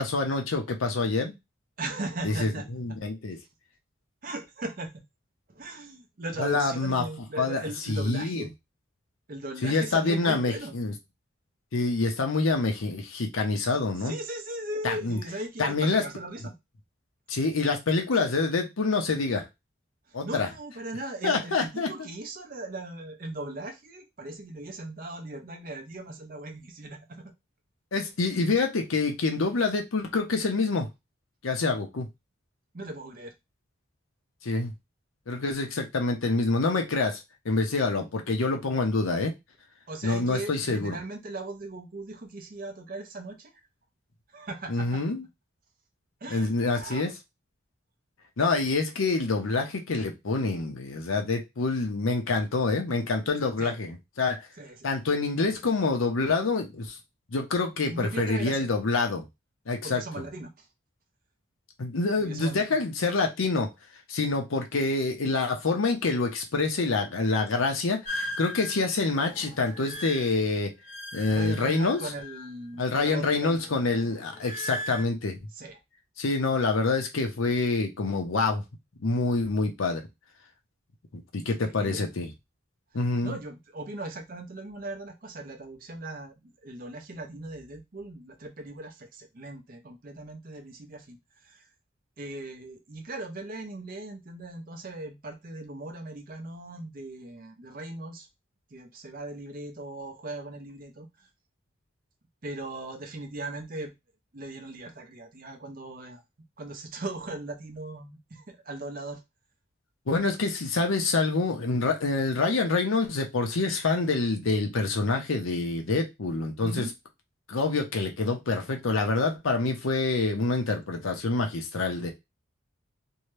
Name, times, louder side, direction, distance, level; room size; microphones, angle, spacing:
voice 1, 0.0-1.3 2.2-3.4 6.4-7.1 7.4-8.5 9.6-10.9 11.7-14.2 14.8-15.2 15.6-16.0 17.3-19.5 20.1-20.5 21.2-22.1 27.9-30.9 31.4-32.1 34.4-34.7 35.3-39.3 40.0-41.0 44.7-45.2 46.3-47.1 48.4-54.5 54.8-56.9 57.3-59.3 59.7-60.2 61.8-63.7 64.1-70.7 71.1-72.1 72.8-75.4 76.2-78.6 79.0-80.0 81.1-82.3 82.9-83.4 110.1-116.9 117.5-122.1, left 3 dB, 90° left, 0.7 m, -26 dB
voice 2, 1.8-2.7 4.2-5.0 5.5-8.5 9.3-10.8 14.0-16.5 20.2-27.3 32.7-33.3 39.9-43.5 44.3-45.0 46.2-47.1 53.6-53.7 54.6-55.0 57.9-58.7 59.8-60.7 62.2-62.8 71.3-73.7 75.5-75.8 81.6-82.0 83.2-91.2 91.4-91.6 92.2-98.3 98.7-101.3 102.4-103.9 104.3-106.2 106.6-109.2 116.6-116.9, right 2 dB, 45° right, 0.6 m, -38 dB
sound 1, 68.0-72.8 73.1-75.0, equal, 35° left, 0.7 m, -39 dB
2.7 x 2.2 x 3.2 m
head